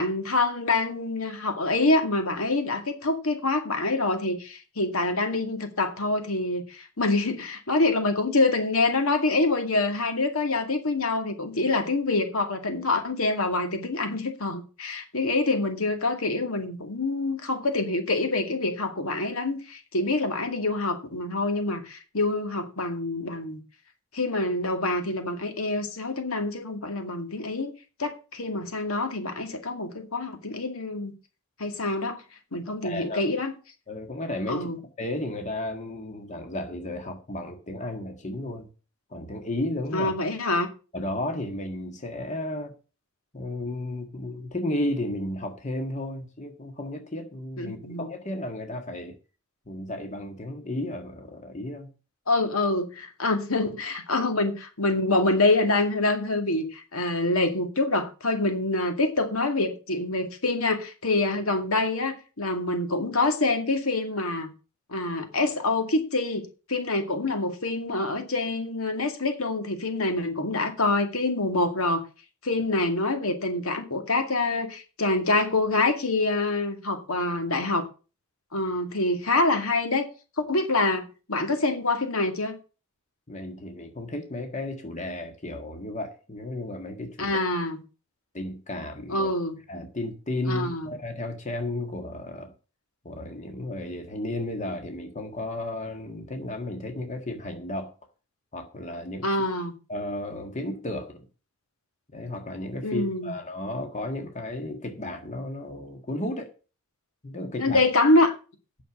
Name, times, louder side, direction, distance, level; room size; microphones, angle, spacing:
voice 1, 0.0-23.6 24.1-27.7 28.0-31.1 31.6-32.2 32.5-33.5 34.5-34.8 39.9-40.7 47.6-48.1 52.3-64.5 64.9-72.0 72.4-77.9 78.5-80.1 80.5-82.6 87.2-87.8 89.1-89.6 90.5-90.9 99.2-99.7 102.8-103.3 107.6-108.3, left 2 dB, 85° left, 2.3 m, -26 dB
voice 2, 32.8-33.2 33.9-34.7 35.0-38.7 39.1-40.1 40.9-42.7 43.3-49.1 49.7-51.9 83.3-87.4 88.3-89.3 89.7-92.5 93.0-97.9 98.5-99.3 99.9-101.2 102.1-106.5 107.2-107.8, left 1 dB, 35° left, 1.8 m, -33 dB
9.3 x 6.7 x 7.3 m
head